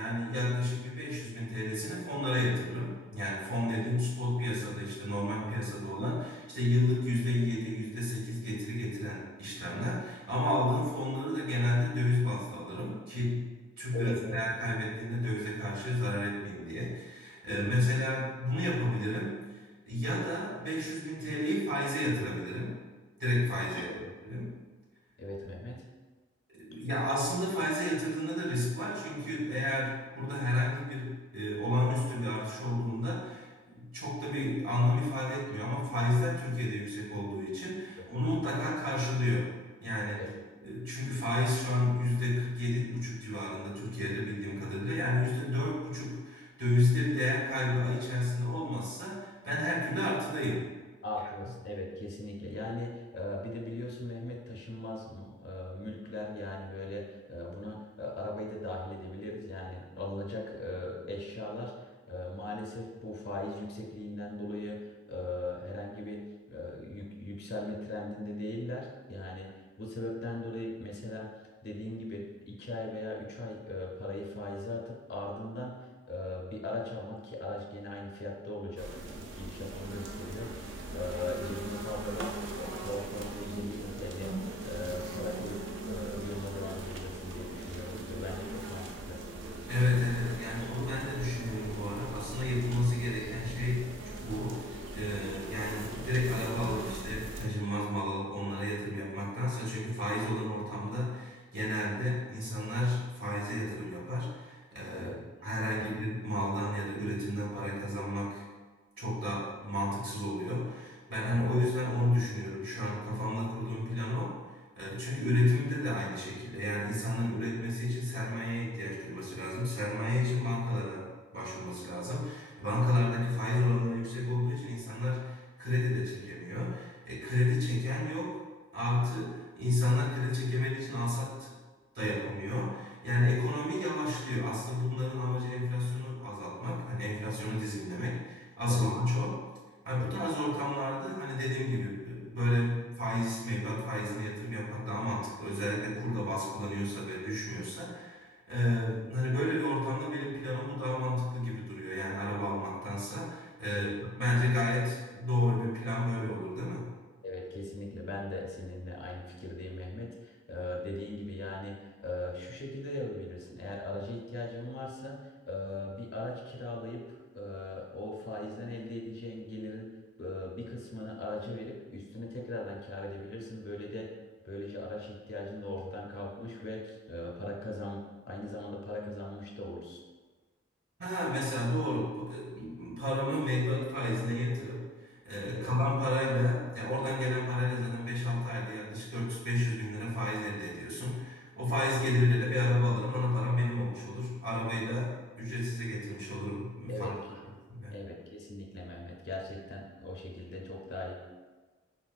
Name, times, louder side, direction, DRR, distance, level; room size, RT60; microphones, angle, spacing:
voice 1, 0.0-19.4 19.9-22.8 23.2-23.9 24.2-24.6 26.6-39.5 39.8-40.2 40.6-50.7 89.7-94.0 94.2-105.1 105.4-108.4 109.0-114.4 114.8-128.4 128.7-131.6 131.9-139.4 139.8-156.9 181.0-197.1 197.7-197.9, left 1 dB, 55° right, -6 dB, 1.1 m, -32 dB
voice 2, 13.9-14.7 17.5-17.9 23.7-24.1 25.2-25.8 38.3-38.4 40.1-40.3 51.0-66.2 66.5-69.5 69.8-71.3 71.6-75.7 76.1-84.3 84.6-89.2 104.9-105.2 105.8-105.9 111.3-111.5 138.7-138.9 140.0-140.2 153.7-154.0 157.2-169.9 170.2-174.1 174.4-180.0 185.5-185.7 191.7-191.8 196.9-197.4 197.9-201.1, left 2 dB, 60° left, 0 dB, 0.5 m, -39 dB
sound 1, 78.8-97.5, right 2 dB, 75° right, 0.3 m, -40 dB
3.9 x 2.1 x 2.3 m, 1.3 s
head